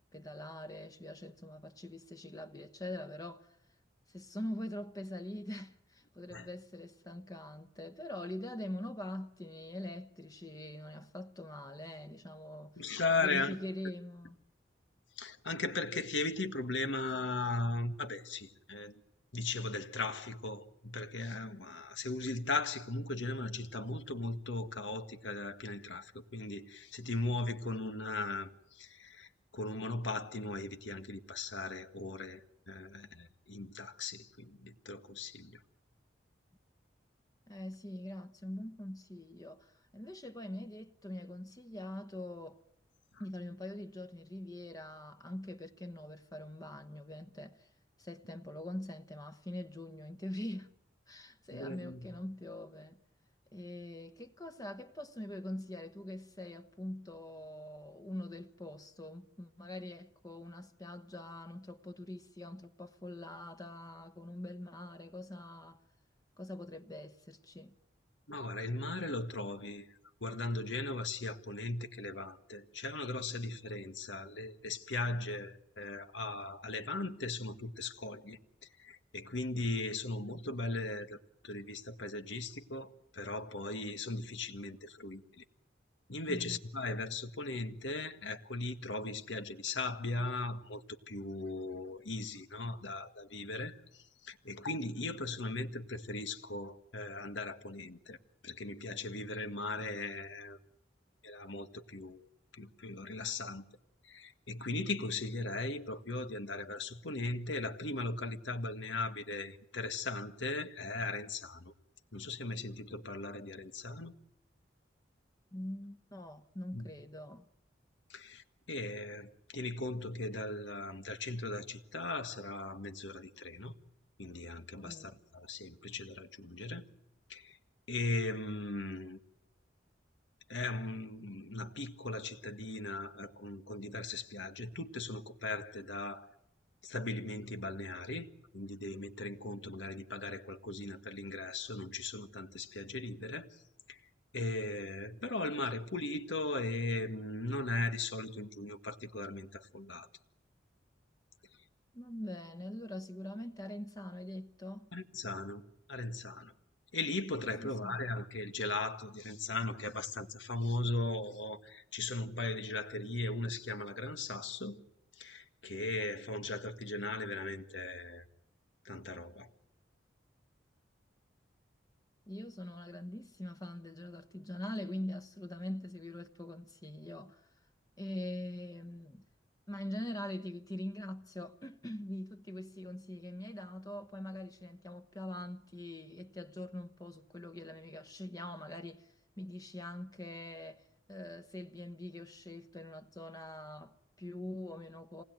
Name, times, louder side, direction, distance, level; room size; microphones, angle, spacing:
voice 1, 0.1-3.5 4.1-12.8 13.2-14.4 37.5-42.6 43.2-47.7 48.0-50.7 51.1-53.0 53.5-65.8 66.4-67.7 86.3-86.6 115.5-117.4 124.8-125.1 151.9-154.9 157.6-158.0 172.3-177.4 178.0-179.2 179.7-195.2, left 1 dB, 20° left, 1.1 m, -43 dB
voice 2, 12.8-13.6 15.2-18.9 19.3-35.6 51.5-52.0 68.3-78.4 78.8-81.2 81.4-85.4 86.1-98.2 98.4-100.6 101.2-102.3 102.5-103.6 104.0-111.7 112.1-114.1 116.7-116.9 118.1-123.7 124.2-126.9 127.3-127.6 127.9-129.2 130.5-136.3 136.8-138.3 138.5-143.6 143.9-144.0 144.3-150.1 154.9-155.6 155.9-156.5 156.9-164.8 165.2-168.2 168.9-169.5, left 2 dB, 85° left, 1.7 m, -38 dB
27.5 x 19.5 x 9.2 m
head